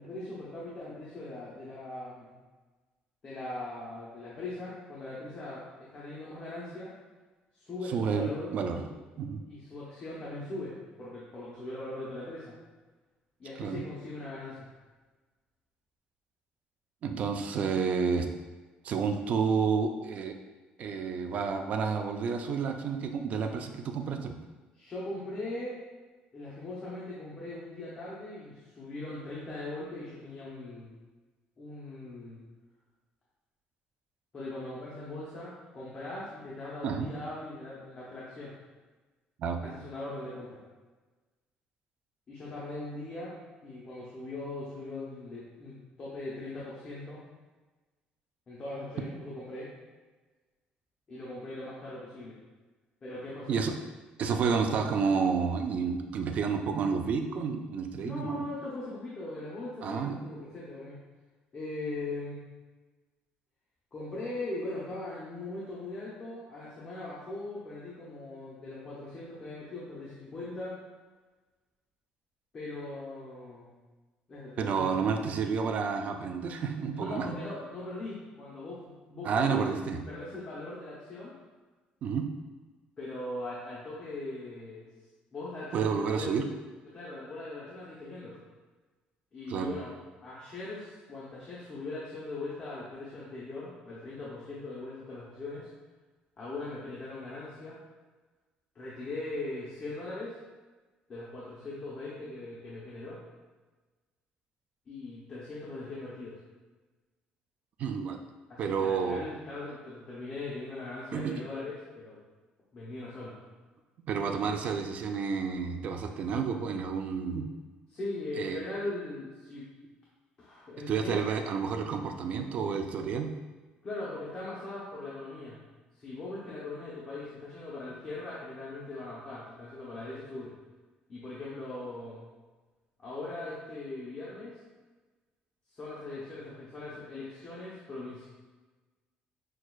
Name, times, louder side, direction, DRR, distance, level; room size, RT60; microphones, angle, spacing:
voice 1, 0.0-2.4 3.2-6.9 7.5-8.5 8.8-8.9 9.5-12.6 13.4-14.7 24.7-25.8 26.3-30.9 31.6-32.4 34.3-38.5 39.6-40.6 42.3-43.3 43.6-47.2 48.5-49.7 51.1-52.4 53.0-53.6 58.0-61.0 61.5-62.4 63.9-70.8 72.5-73.7 74.3-75.1 76.9-79.7 80.1-81.3 83.0-84.9 85.3-86.4 86.9-88.4 89.3-89.9 90.2-95.7 96.4-97.8 98.7-100.3 101.1-103.2 104.9-106.4 108.5-112.2 112.7-113.4 117.9-119.7 120.4-121.2 123.8-125.6 126.0-130.5 131.1-132.2 133.0-134.6 135.7-138.3, left 2 dB, 30° left, -7 dB, 0.8 m, -40 dB
voice 2, 7.9-8.8 9.2-9.4 13.6-13.8 17.0-18.3 18.8-20.4 20.8-24.4 36.8-37.1 39.4-39.7 53.5-53.7 54.2-58.5 59.8-60.2 74.6-77.3 79.2-80.0 82.0-82.3 85.7-86.4 89.5-89.8 107.8-108.2 108.6-109.2 111.1-111.4 114.1-117.5 118.4-118.6 120.9-123.3, right 5 dB, 50° right, 5 dB, 0.4 m, -30 dB
6.1 x 2.3 x 2.3 m, 1.3 s
cardioid pair, 145°, 3 cm